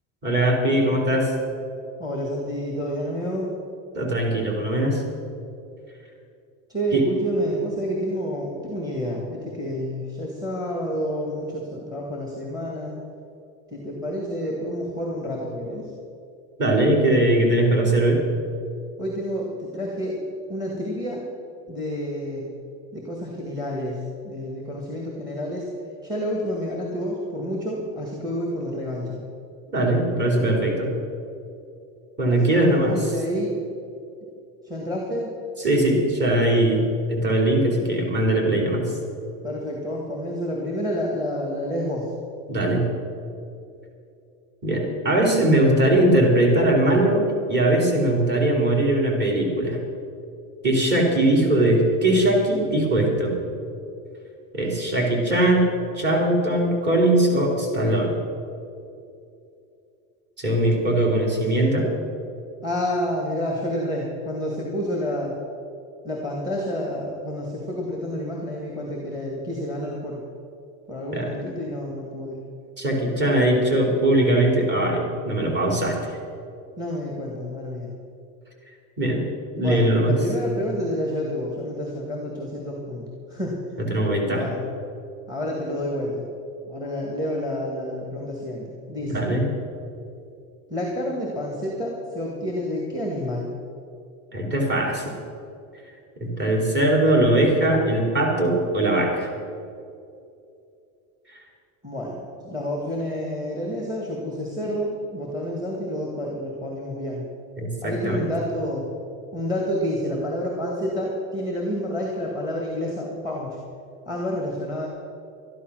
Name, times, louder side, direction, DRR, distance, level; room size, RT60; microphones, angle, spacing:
voice 1, 0.2-1.3 3.9-5.0 6.9-7.0 16.6-18.2 29.7-30.9 32.2-33.0 35.6-38.9 42.5-42.9 44.6-49.8 50.6-53.4 54.5-55.7 55.9-58.1 60.4-61.9 71.1-71.3 72.8-76.2 79.0-79.2 79.6-80.1 83.8-84.5 89.0-89.5 94.3-95.1 96.2-99.3 101.3-101.4 107.6-108.2, right 1 dB, 25° right, -1 dB, 3.1 m, -20 dB
voice 2, 2.0-3.5 6.7-13.0 13.7-15.9 19.0-20.2 20.5-21.3 21.7-22.5 22.9-25.6 26.0-29.2 32.3-33.5 34.6-35.3 36.7-36.8 39.4-42.1 62.6-65.4 66.0-70.2 70.9-72.4 76.8-77.9 79.5-83.6 84.3-84.6 85.3-86.2 86.7-89.2 90.7-93.5 101.8-102.2 102.4-107.3 107.8-108.9 109.3-113.6 114.0-114.9, equal, 10° right, -2 dB, 1.7 m, -29 dB
12.5 x 11.5 x 6.2 m, 2.6 s
supercardioid pair, 155°, 40 cm